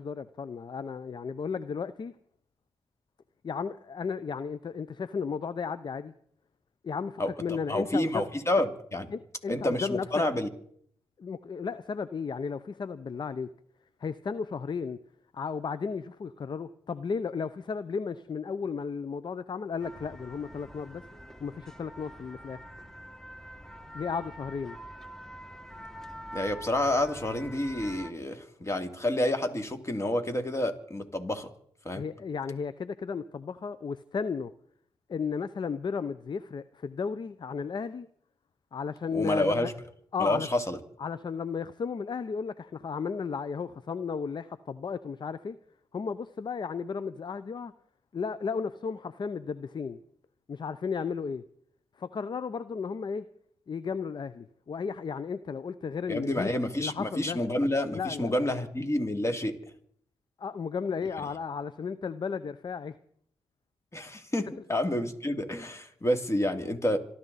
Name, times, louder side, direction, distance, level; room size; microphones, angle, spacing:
voice 1, 0.0-2.1 3.4-6.1 6.8-8.3 9.1-10.1 11.2-13.5 14.0-15.0 15.3-21.0 21.4-22.6 23.9-24.8 32.0-34.5 35.1-38.1 38.7-39.7 40.1-40.5 41.0-45.6 45.9-47.7 48.1-50.0 50.5-51.4 52.0-53.2 53.7-56.5 56.8-57.4 57.9-58.3 60.4-63.0, left 5 dB, 50° left, 0.7 m, -34 dB
voice 2, 7.7-9.1 9.5-10.5 26.3-31.5 31.8-32.0 39.1-39.7 40.2-40.8 56.1-59.5 63.9-67.0, left 1 dB, 30° left, 2.7 m, -29 dB
sound 1, 19.8-28.1, equal, 5° left, 1.5 m, -45 dB
26.5 x 12.5 x 4.1 m
supercardioid pair, 45°, 10 cm